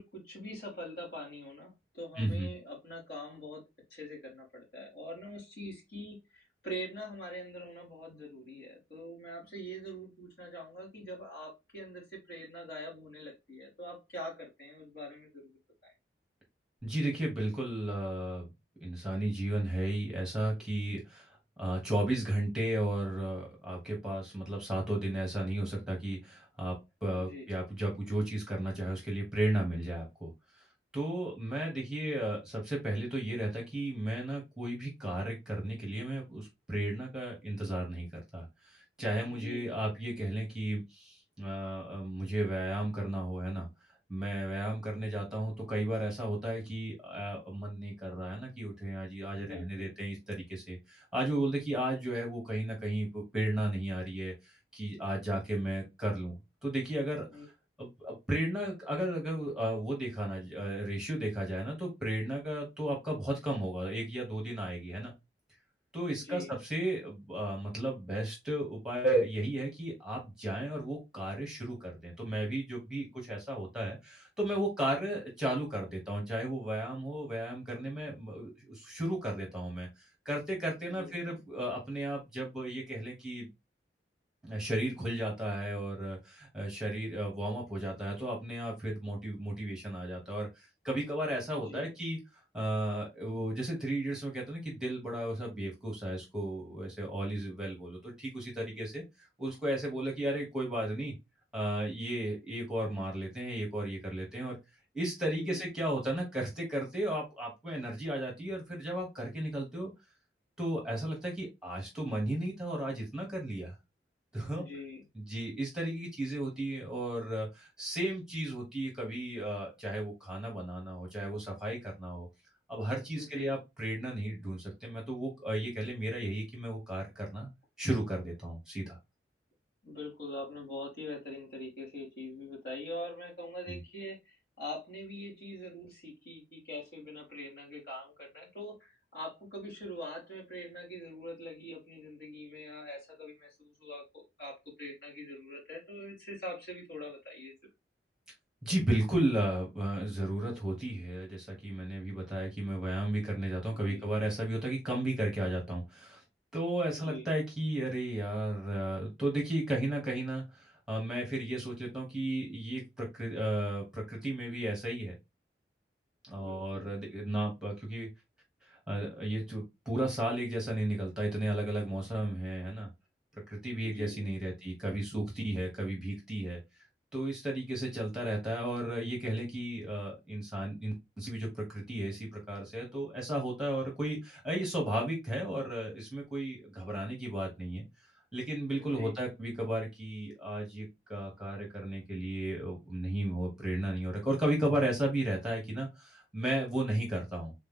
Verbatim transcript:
कुछ भी सफलता पानी हो ना, तो हुँ, हुँ। हमें अपना काम बहुत अच्छे से करना पड़ता है और ना उस चीज़ की प्रेरणा हमारे अंदर होना बहुत ज़रूरी है। तो मैं आपसे ये ज़रूर पूछना चाहूँगा कि जब आपके अंदर से प्रेरणा गायब होने लगती है, तो आप क्या करते हैं? उस बारे में ज़रूर बताएँ। जी देखिए, बिल्कुल अ, इंसानी जीवन है ही ऐसा कि अ, चौबीस घंटे और अ, आपके पास मतलब सातों दिन ऐसा नहीं हो सकता कि आप अ, जी। कि आप जब जो चीज़ करना चाहें उसके लिए प्रेरणा मिल जाए आपको। तो मैं देखिए अ, सबसे पहले तो ये रहता है कि मैं ना कोई भी कार्य करने के लिए मैं उस प्रेरणा का इंतज़ार नहीं करता। चाहे मुझे जी, आप ये कह लें कि अ अ, मुझे व्यायाम करना हो, है ना? मैं व्यायाम करने जाता हूँ तो कई बार ऐसा होता है कि अ, मन नहीं कर रहा है ना कि उठें आज आज रहने बिल्कुल। देते हैं इस तरीके से। आज वो बोलते हैं कि आज जो है वो कहीं न कहीं प प्रेरणा नहीं आ रही है कि आज जाके मैं कर लूँ। तो देखिए अगर हुँ, अब अब प्रेरणा अगर अगर अ, वो देखा ना ज अ, रेशियो देखा जाए ना तो प्रेरणा का तो आपका बहुत कम होगा, एक या दो दिन आएगी, है ना? तो इसका जी, सबसे अ, मतलब बेस्ट उपाय यही है कि आप जाएँ और वो कार्य शुरू कर दें। तो मैं भी जब भी कुछ ऐसा होता है, तो मैं वो कार्य चालू कर देता हूँ, चाहे वो व्यायाम हो, व्यायाम करने में म शुरू कर देता हूँ मैं। करते-करते ना फिर बिल्कुल। अ, अपने आप जब ये कह लें कि अ, शरीर खुल जाता है और अ, शरीर अ, वार्म अप हो जाता है तो अपने आप फिर मोटिव मोटिवेशन आ जाता है और कभी-कभार ऐसा होता है जी, कि अ, वो जैसे थ्री इडियट्स में कहते हैं ना कि दिल बड़ा वैसा बेवकूफ सा है इसको वैसे ऑल इज़ वेल बोलो तो ठीक उसी तरीके से उसको ऐसे बोला कि अरे कोई बात नहीं अ, ये एक और मार लेते हैं, एक और ये कर लेते हैं और इस तरीके से क्या होता है ना करते-करते आप आपको एनर्जी आ जाती है और फिर जब आप करके निकलते हो तो ऐसा लगता है कि आज तो मन ही नहीं था और आज इतना कर लिया। तो जी, जी, इस तरीके की चीज़ें होती हैं और सेम चीज़ होती है कभी अ, चाहे वो खाना बनाना हो, चाहे वो सफाई करना हो। अब हर चीज़ के लिए जी। आप प्रेरणा नहीं ढूँढ सकते। मैं तो वो अ, ये कह लें मेरा यही है कि मैं वो कार्य करना शुरू कर देता हूँ सीधा। बिल्कुल, आपने बहुत ही बेहतरीन तरीके से ये चीज़ भी बताई और मैं कहूँगा हुँ। देखिए, आपने भी ये चीज़ ज़रूर सीखी कि कैसे बिना प्रेरणा के काम करना है। तो आपको कभी शुरुआत में प्रेरणा की ज़रूरत लगी अपनी ज़िंदगी में या ऐसा कभी महसूस हुआ को आपको प्रेरणा की ज़रूरत है? तो इस हिसाब से भी थोड़ा बताइए ज़रूर। जी, बिल्कुल अ अ, ज़रूरत होती है, जैसा कि मैंने अभी बताया कि मैं व्यायाम भी करने जाता हूँ, जी, कभी-कभार ऐसा भी होता है कि कम भी करके आ जाता हूँ। तो ऐसा जी, लगता है कि अरे यार! अ, तो देखिए कहीं न कहीं ना अ, मैं फिर ये सोच लेता हूँ कि ये एक प्रकृ अ, प्रकृति में भी ऐसा ही है बिल्कुल। और दे ना प क्योंकि अ, ये जो पूरा साल एक जैसा नहीं निकलता, इतने अलग-अलग मौसम हैं, है ना? प्रकृति भी एक जी, जैसी नहीं रहती, कभी सूखती है, कभी भीगती है। तो इस तरीके से चलता रहता है और ये कह लें कि अ, इंसान इंसान की भी जो प्रकृति है, इसी प्रकार से है, तो ऐसा होता है और कोई अ, ये स्वाभाविक है और इसमें कोई घबराने की बात नहीं है। लेकिन बिल्कुल जी, होता है कभी-कभार कि आज ये का कार्य करने के लिए अ, नहीं हो प्रेरणा नहीं हो रहा और कभी-कभार ऐसा भी रहता है कि ना, मैं वो नहीं करता हूँ।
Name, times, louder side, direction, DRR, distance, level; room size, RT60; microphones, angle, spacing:
voice 1, 0.0-3.6 3.9-15.5 15.8-15.9 27.1-27.5 39.2-39.6 49.3-49.9 57.3-57.5 66.1-66.5 80.9-81.4 91.5-91.9 105.3-105.9 114.5-115.0 123.1-123.6 129.8-147.5 153.7-154.1 156.9-157.3 166.4-166.9 173.8-174.2 188.7-189.2, left 1 dB, 55° left, -2 dB, 2.6 m, -44 dB
voice 2, 2.2-2.5 16.8-18.5 18.8-26.8 27.0-30.6 30.9-38.1 38.3-43.7 44.1-56.4 56.6-57.5 57.8-65.1 65.9-83.5 84.4-92.2 92.5-101.1 101.5-104.6 104.9-109.9 110.6-113.8 114.3-114.6 115.1-122.3 122.7-127.5 127.8-129.0 133.7-133.8 148.6-156.2 156.5-165.1 166.3-168.1 168.7-172.9 173.5-176.6 177.1-187.8 188.3-197.5, right 1 dB, 5° right, -2 dB, 1.3 m, -34 dB
3.8 x 3.3 x 3.7 m, 0.22 s
head